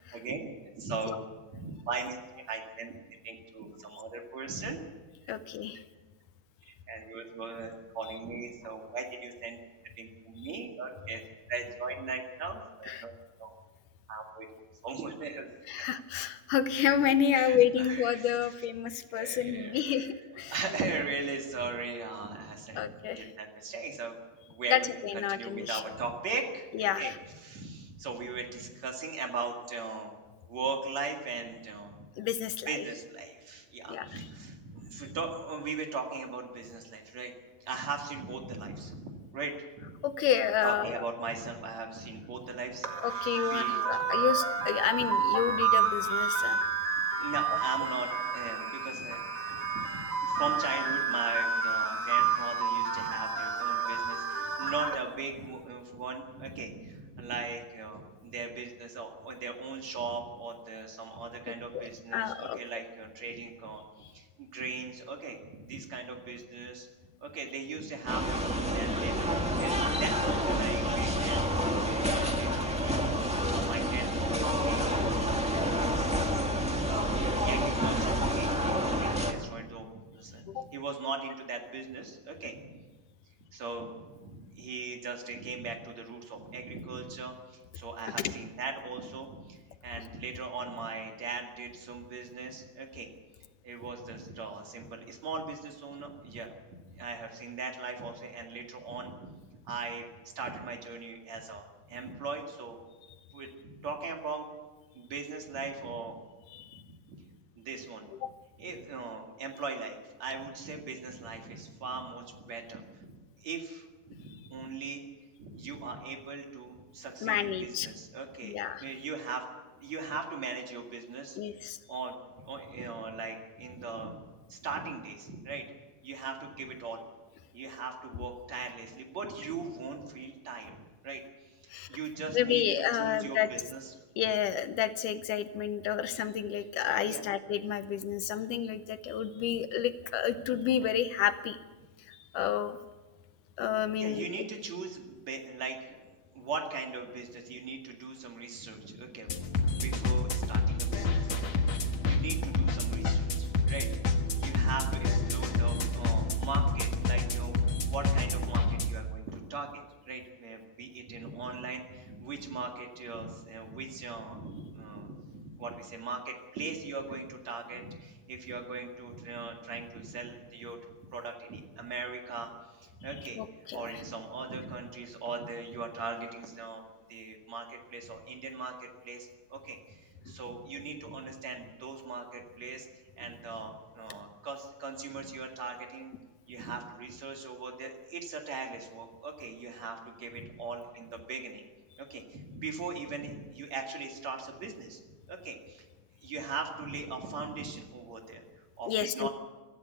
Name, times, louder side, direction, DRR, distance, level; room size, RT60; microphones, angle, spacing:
voice 1, 0.1-0.5 0.8-2.2 2.5-3.0 3.2-4.8 5.2-5.3 6.9-9.6 10.0-11.2 11.5-13.1 13.4-13.5 14.1-14.5 14.8-15.5 15.7-15.8 17.3-18.5 19.1-24.1 24.5-30.1 30.4-32.0 32.7-37.3 37.6-40.0 40.6-44.0 47.2-66.9 67.2-75.7 76.8-82.6 83.5-93.1 93.6-96.5 96.9-99.4 99.7-100.0 100.4-102.8 103.3-104.5 104.9-106.2 106.5-106.8 107.1-107.3 107.6-108.1 108.6-115.0 115.4-119.5 119.8-121.4 121.9-125.6 126.0-127.0 127.5-133.9 137.0-137.2 143.9-151.8 152.0-173.4 173.7-176.8 177.1-182.9 183.2-186.1 186.5-191.6 192.0-195.9 196.2-198.4 198.8-199.3, right 4 dB, 60° right, 3 dB, 3.3 m, -39 dB
voice 2, 5.3-5.8 12.9-13.0 15.7-20.5 22.8-23.3 24.7-25.8 26.7-27.1 32.2-32.8 33.9-34.3 40.0-41.0 43.0-46.6 61.7-62.6 80.5-80.7 88.2-88.3 106.5-106.8 108.2-108.3 117.2-117.9 118.4-118.8 121.4-121.8 131.7-131.9 132.3-133.5 134.2-141.6 142.1-142.8 143.6-144.2 173.4-174.0 198.9-199.3, left 10 dB, 80° left, 12 dB, 2.3 m, -30 dB
sound 1, 42.8-55.0, right 6 dB, 30° right, 1.7 m, -30 dB
sound 2, 68.1-79.3, equal, 5° right, 0.5 m, -29 dB
sound 3, 149.3-158.9, left 2 dB, 65° left, 2.5 m, -28 dB
23.5 x 14.0 x 8.3 m, 1.3 s
omnidirectional pair, 3.6 m